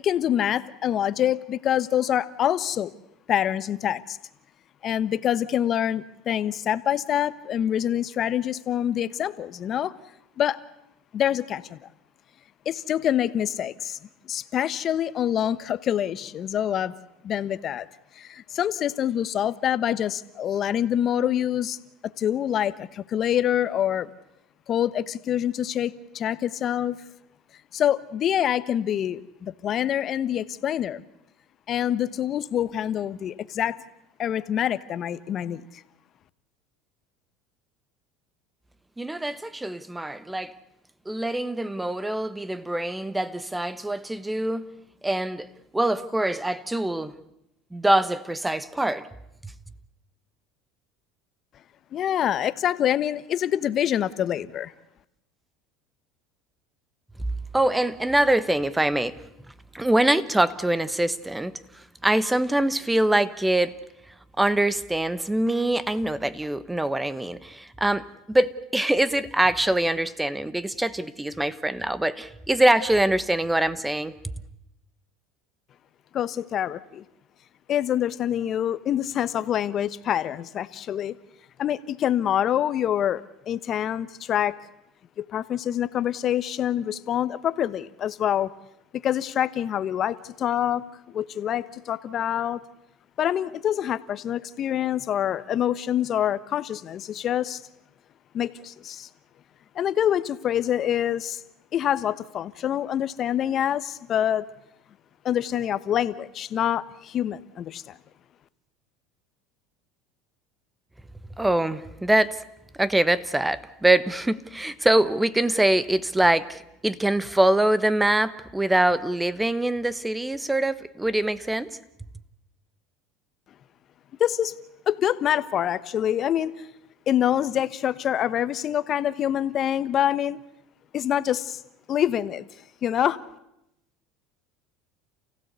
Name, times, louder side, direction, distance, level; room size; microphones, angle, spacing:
voice 1, 0.0-2.9 3.3-4.2 4.8-9.9 10.4-10.6 11.1-11.9 12.6-14.0 14.2-16.9 17.2-17.9 18.1-21.8 22.2-24.1 24.7-27.0 27.7-31.0 31.7-33.8 34.2-35.8 51.9-54.7 76.1-77.0 77.7-81.1 81.6-84.5 85.3-88.5 89.0-92.6 93.2-97.6 98.3-99.1 99.7-101.4 101.7-104.4 105.2-108.0 124.2-124.5 124.9-126.7 127.1-130.4 130.9-131.6 131.9-132.4 132.8-133.2, left 10 dB, 45° left, 1.1 m, -26 dB
voice 2, 39.0-40.5 41.1-44.6 45.0-45.5 45.7-47.1 47.7-49.1 57.5-59.1 59.7-61.5 62.0-63.7 64.4-74.1 111.4-112.4 112.8-121.7, right 1 dB, 10° right, 1.2 m, -24 dB
29.0 x 16.0 x 8.3 m
supercardioid pair, 100°, 0 cm